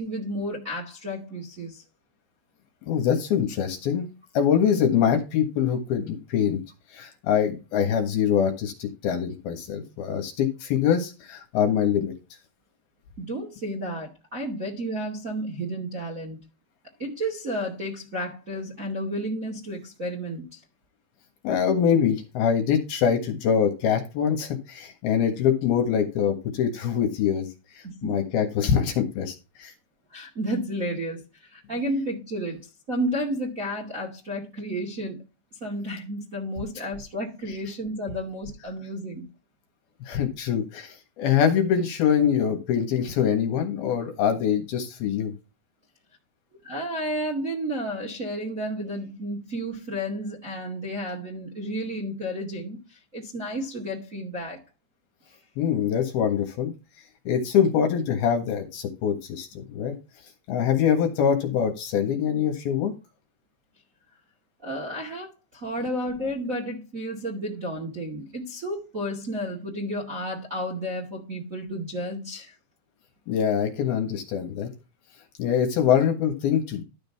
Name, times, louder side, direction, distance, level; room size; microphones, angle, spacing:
voice 1, 0.0-1.8 13.2-16.5 17.0-20.6 27.8-28.2 30.1-32.6 32.9-35.2 35.6-39.2 46.6-54.6 64.6-72.5, equal, 30° right, 1.7 m, -32 dB
voice 2, 2.9-4.1 4.3-6.6 6.9-12.1 21.4-27.5 27.7-29.7 40.0-45.3 55.6-56.7 57.3-59.9 60.5-62.9 73.3-74.7 75.4-76.8, left 8 dB, 65° left, 3.1 m, -24 dB
13.0 x 6.4 x 3.6 m
omnidirectional pair, 5.2 m